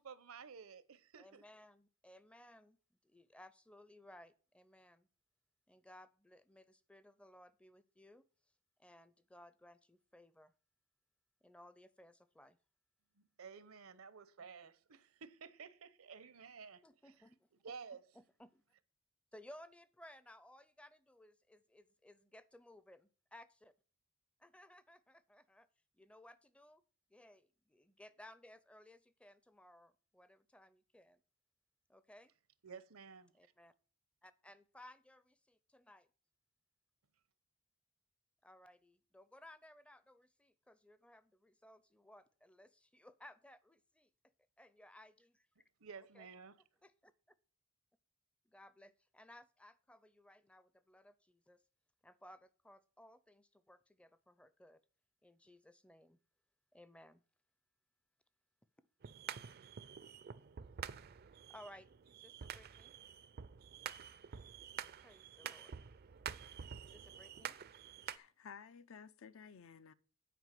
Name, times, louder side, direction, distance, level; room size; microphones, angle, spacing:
voice 1, 0.0-1.4 13.2-17.1 17.6-18.1 32.6-33.3 45.8-46.6, right 5 dB, 75° right, 0.8 m, -53 dB
voice 2, 1.2-2.8 3.0-5.1 5.7-8.3 8.8-10.5 11.4-12.6 16.8-17.5 17.9-18.6 19.3-23.7 24.4-25.7 25.9-26.8 27.1-31.2 31.9-32.3 33.3-33.7 34.2-36.1 38.4-45.5 46.0-46.3 46.8-47.1 48.5-51.6 52.0-54.8 55.2-56.2 56.7-57.2 61.5-61.9 62.2-63.0 65.0-65.8 66.9-67.6, left 1 dB, 5° left, 0.5 m, -60 dB
sound 1, 59.0-68.2, right 8 dB, 45° right, 0.5 m, -49 dB
voice 3, 68.1-69.9, left 6 dB, 65° left, 0.6 m, -55 dB
9.3 x 4.8 x 7.5 m
head